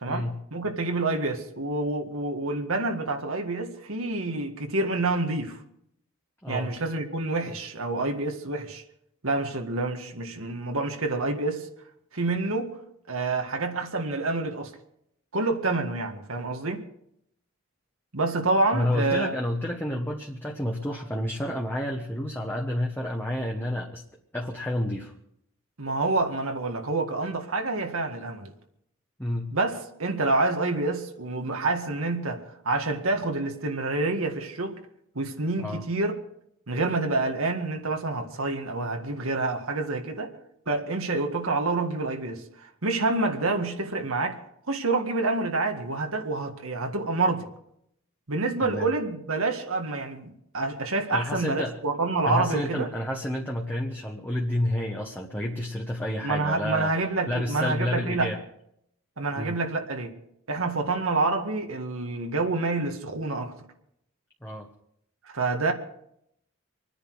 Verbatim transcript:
تمام. مم. ممكن تجيب الاي بي اس، والبانل بتاعت الاي بي اس في كتير منها نظيف، يعني مش اه لازم يكون وحش او اي بي اس وحش. لا مش لا مش مش الموضوع مش كده. الاي بي اس في منه آه حاجات احسن من الانوليد اصلا، كله بتمنه يعني، فاهم قصدي؟ بس ما انا طبعا قلت لك آه انا قلت لك ان البادجت بتاعتي مفتوحه، فانا مش فارقه معايا الفلوس على قد ما هي فارقه معايا ان انا است... اخد حاجه نظيفه. ما هو ما انا بقول لك، هو كأنضف حاجه هي فعلا الانوليد. امم بس انت لو عايز اي بي اس وحاسس ان انت عشان تاخد الاستمراريه في الشغل وسنين اه كتير من غير ما تبقى قلقان ان انت مثلا هتصين او هتجيب غيرها او حاجه زي كده، فامشي وتوكل على الله وروح جيب الاي بي اس. مش همك ده، مش تفرق معاك، خش روح جيب الاموليد عادي وهت... وهت... يعني هتبقى مرضي. بالنسبه تمام. للاوليد بلاش، اما يعني أ- شايف انا حاسس احسن ان بلاش في انت وطننا انا حاسس العربي ان انت وكده. انا حاسس ان انت ما اتكلمتش عن الاولد دي نهائي اصلا، انت ما جبتش سيرتها في اي ما حاجه، انا ه... ما انا لا هجيب لا لك ما انا بالسلب هجيب لا لك ليه لا. بالايجاب. ما انا هجيب لك امم لا ليه. احنا في وطننا العربي الجو مايل للسخونه اكتر، اه فده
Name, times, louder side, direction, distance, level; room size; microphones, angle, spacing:
voice 1, 0.0-5.6 6.5-8.8 9.2-11.7 12.1-12.8 13.1-14.7 15.3-16.8 18.1-19.3 25.8-28.5 29.5-34.8 35.2-36.1 36.7-40.3 40.7-44.4 44.7-47.5 48.3-52.9 56.2-58.3 59.2-60.1 60.5-63.5 65.3-65.7, right 3 dB, 75° right, 1.8 m, -27 dB
voice 2, 18.7-24.0 24.3-25.1 29.2-29.5 35.6-35.8 48.6-48.9 51.1-51.8 52.2-56.9 57.3-58.4 59.4-59.5 64.4-64.7, left 1 dB, 10° left, 1.2 m, -30 dB
25.5 x 10.0 x 4.8 m
head